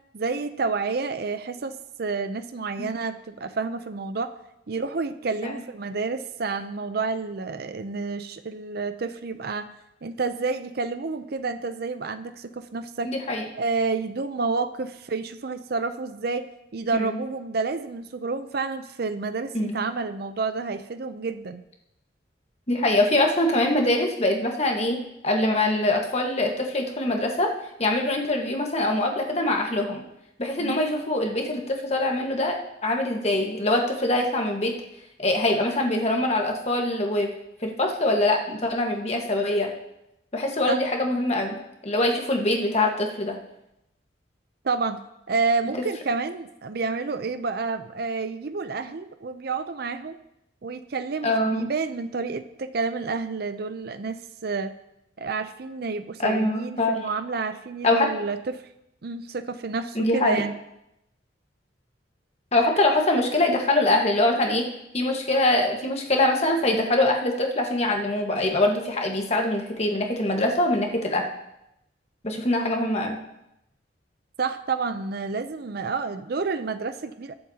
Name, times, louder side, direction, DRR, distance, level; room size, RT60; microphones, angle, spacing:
voice 1, 0.1-4.3 4.7-9.7 10.0-13.1 13.6-21.6 30.6-30.8 40.7-40.8 44.6-45.0 45.3-50.2 50.6-54.8 55.2-58.6 59.0-60.6 74.4-77.3, right 4 dB, 55° right, 11 dB, 0.5 m, -29 dB
voice 2, 13.0-13.5 16.9-17.2 19.5-19.8 22.7-25.0 25.2-27.5 27.8-30.0 30.4-34.8 35.2-37.3 37.6-39.7 40.3-41.6 41.8-43.4 51.2-51.7 56.2-57.0 57.8-58.1 59.9-60.4 62.5-64.7 64.9-71.3 72.2-73.2, left 1 dB, 35° left, 1 dB, 1.4 m, -23 dB
21.0 x 7.7 x 2.9 m, 0.86 s
head